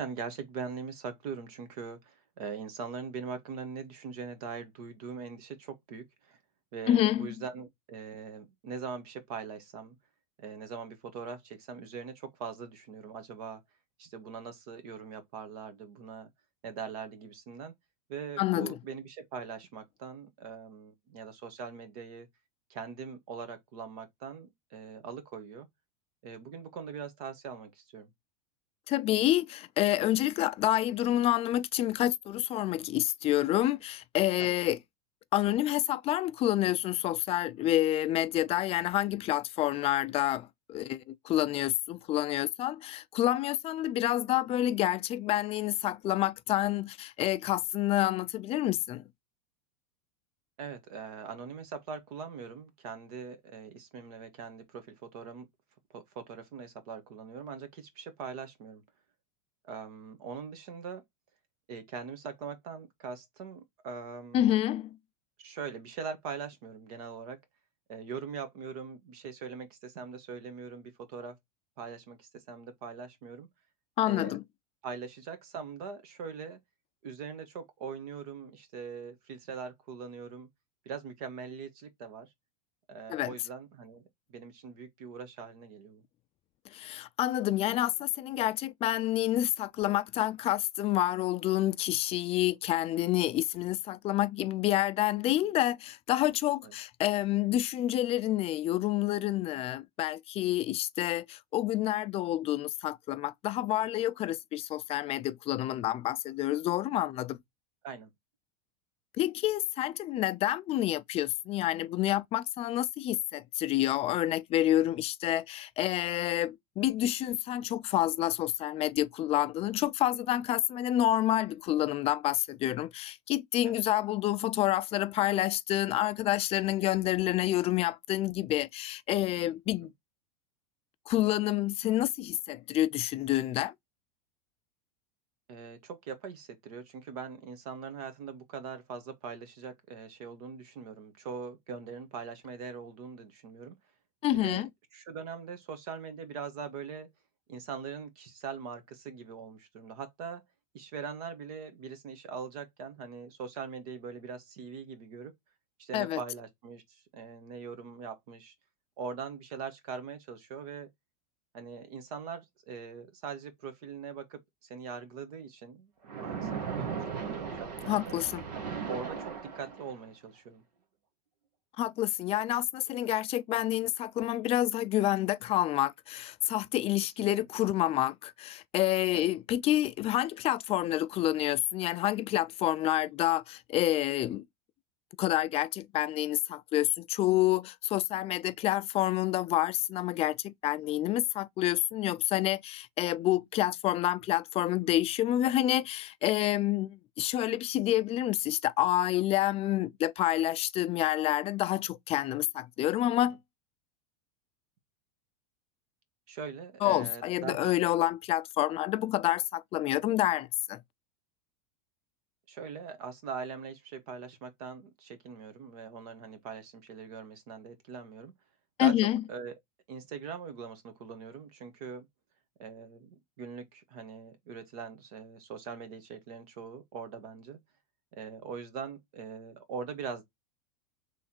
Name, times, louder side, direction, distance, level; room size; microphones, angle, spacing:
voice 1, 0.0-6.4 6.7-10.0 10.4-13.6 14.0-16.3 16.6-17.7 18.1-22.3 22.7-25.7 26.2-28.1 34.4-34.6 50.6-55.5 55.9-58.8 59.6-61.0 61.7-64.6 65.4-67.4 67.9-71.4 71.8-73.5 74.0-74.3 74.8-76.6 77.0-80.5 80.8-82.3 82.9-84.0 84.3-86.0 96.6-96.7 107.8-108.1 123.6-123.8 129.7-129.9 135.5-143.7 144.3-144.6 144.9-147.1 147.5-150.4 150.7-155.3 155.8-158.5 159.0-160.9 161.5-168.2 168.9-170.6 177.2-177.5 179.1-179.3 206.3-207.7 212.5-218.3 218.8-219.5 219.9-222.1 222.6-227.6 228.1-230.2, right 6 dB, 65° right, 1.4 m, -42 dB
voice 2, 6.9-7.3 18.4-18.7 28.9-34.8 35.3-49.0 64.3-65.0 74.0-74.4 83.1-83.3 86.7-107.4 109.2-129.9 131.1-133.7 144.2-144.7 155.9-156.2 167.9-168.4 171.8-184.4 185.2-203.4 206.8-210.8 218.8-219.2, left 14 dB, 30° left, 0.4 m, -28 dB
Splash splatter, 166.1-170.1, right 6 dB, 85° right, 1.7 m, -37 dB
3.4 x 3.2 x 4.3 m
hypercardioid pair, 120°, 20 cm